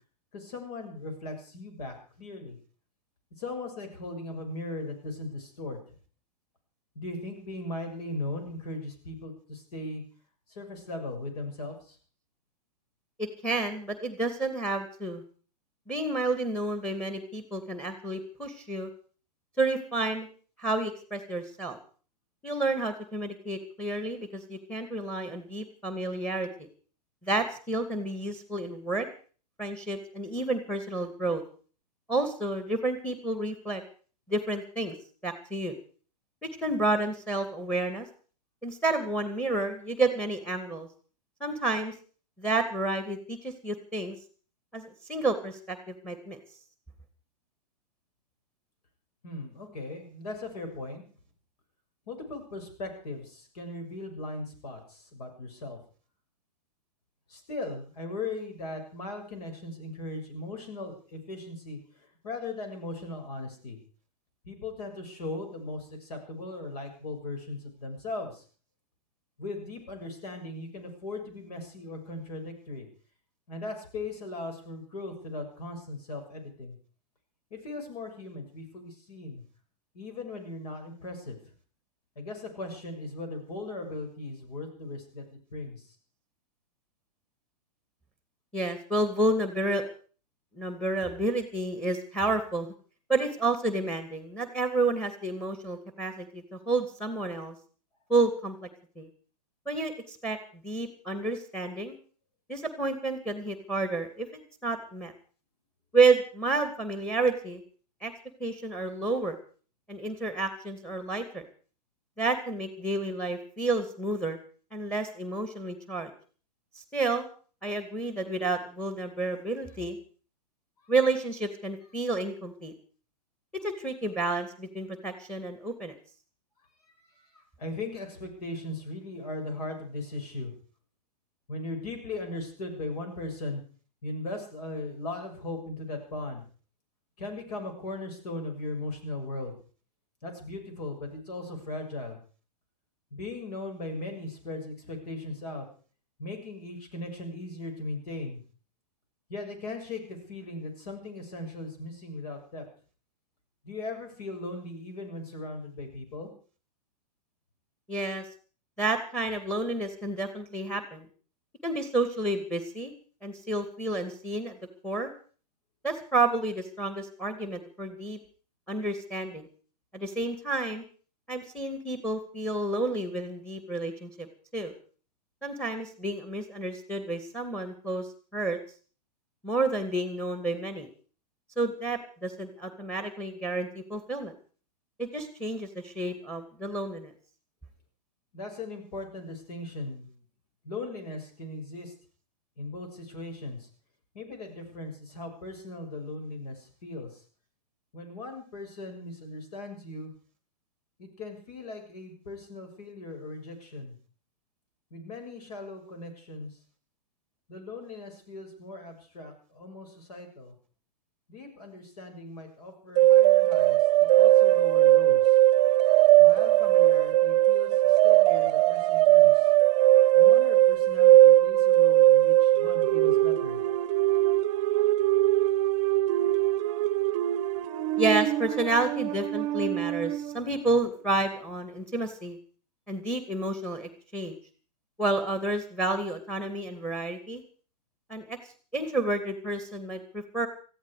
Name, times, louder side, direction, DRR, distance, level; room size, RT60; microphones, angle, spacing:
voice 1, 0.3-2.6 3.4-6.0 6.9-10.0 10.5-12.0 49.2-51.0 52.1-55.8 57.3-61.8 62.2-63.8 64.4-68.4 69.4-72.9 73.5-76.8 77.5-79.4 79.9-81.4 82.1-85.8 127.2-127.3 127.6-130.5 131.5-133.6 134.0-136.4 137.2-139.5 140.2-142.2 143.1-145.6 146.2-148.4 149.3-152.7 153.6-156.3 188.3-190.2 190.6-191.9 192.6-193.7 194.1-197.2 197.9-200.1 201.0-203.9 204.9-206.5 207.5-210.5 211.3-213.8 214.1-215.4 216.2-219.5 220.1-223.6, left 2 dB, 65° left, 5 dB, 6.8 m, -38 dB
voice 2, 13.2-15.2 15.9-18.9 19.6-20.3 20.6-21.8 22.4-26.5 27.2-29.1 29.6-31.4 32.1-33.8 34.3-34.9 35.2-35.8 36.4-38.1 38.6-40.9 41.4-41.9 42.4-44.2 44.7-46.4 88.5-89.8 90.6-92.7 93.1-97.5 98.1-98.6 99.0-99.1 99.7-100.4 100.6-102.0 102.5-105.1 105.9-107.6 108.0-108.1 108.4-109.4 109.9-111.4 112.2-114.4 114.7-116.1 116.9-117.2 117.6-120.0 120.9-122.7 123.6-125.9 157.9-158.2 158.8-161.1 161.6-162.9 163.2-164.6 164.8-165.1 165.8-168.2 168.7-169.5 169.9-170.8 171.3-174.3 174.5-174.7 175.4-178.1 178.3-178.6 179.4-180.9 181.6-184.3 185.0-187.1 228.0-232.4 232.9-234.4 235.0-237.4 238.1-238.4 238.7-240.5, right 2 dB, 5° left, 9 dB, 2.3 m, -30 dB
sound 1, 213.0-230.4, right 15 dB, 50° right, 0.7 m, -20 dB
19.5 x 14.5 x 5.0 m, 0.41 s
hypercardioid pair, 115°, 21 cm